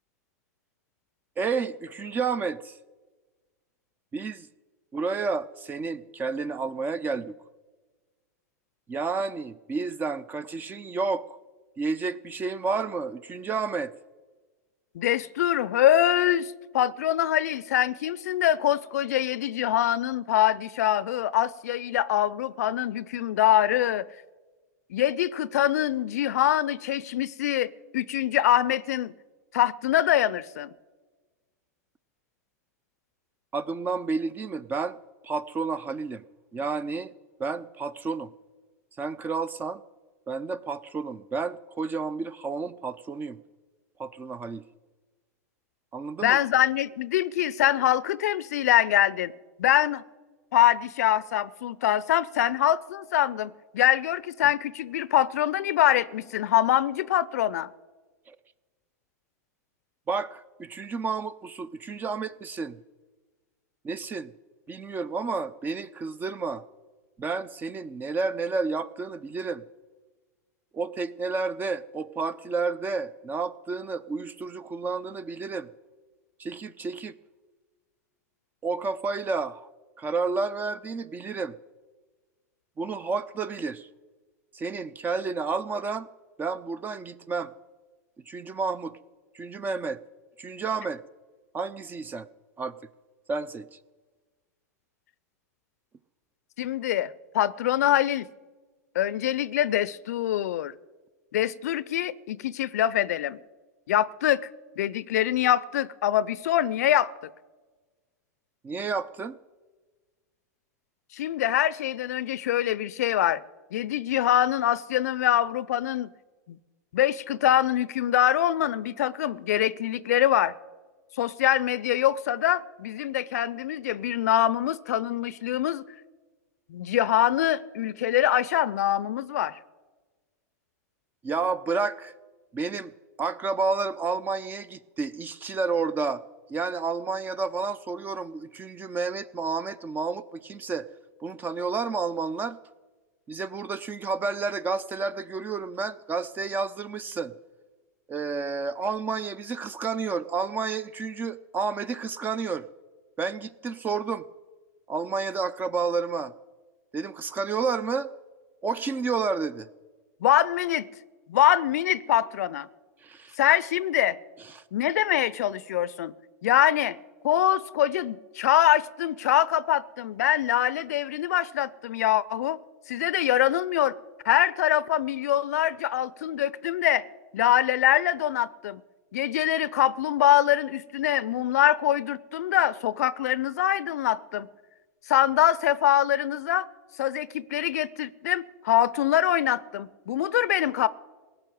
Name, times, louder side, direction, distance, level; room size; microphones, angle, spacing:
voice 1, 1.4-2.7 4.1-4.5 4.9-7.3 8.9-11.4 11.8-13.9 33.5-35.0 35.2-36.2 36.5-37.1 37.4-38.3 39.0-39.8 40.3-43.4 44.0-44.6 45.9-46.4 58.3-58.4 60.1-62.8 63.8-64.3 64.7-66.6 67.2-69.6 70.7-75.7 76.4-77.1 78.6-79.7 80.0-81.5 82.8-83.9 84.5-86.1 86.4-87.5 88.3-89.0 89.3-90.0 90.4-91.0 91.5-92.3 92.6-92.8 93.3-93.7 108.6-109.4 131.2-132.1 132.5-132.9 133.2-136.2 136.5-140.9 141.2-142.6 143.3-147.3 148.1-152.7 153.2-154.2 154.9-156.3 156.9-158.1 158.6-159.7 163.0-163.4 164.5-164.6, right 4 dB, 20° right, 0.6 m, -30 dB
voice 2, 14.9-24.0 24.9-29.1 29.5-30.7 46.2-49.3 49.6-50.0 50.5-57.7 96.6-98.3 98.9-100.7 101.3-103.4 103.9-104.5 104.8-107.1 111.1-113.4 113.7-116.1 116.9-120.5 121.2-125.8 126.7-129.6 160.2-160.9 161.3-162.7 163.4-164.2 164.7-166.1 166.4-167.0 167.2-172.6 172.9-173.9 174.2-177.0 177.3-178.8 179.1-184.5 185.1-186.7 187.0-190.9, left 12 dB, 70° left, 0.5 m, -24 dB
18.0 x 6.6 x 9.3 m
hypercardioid pair, 105°, 9 cm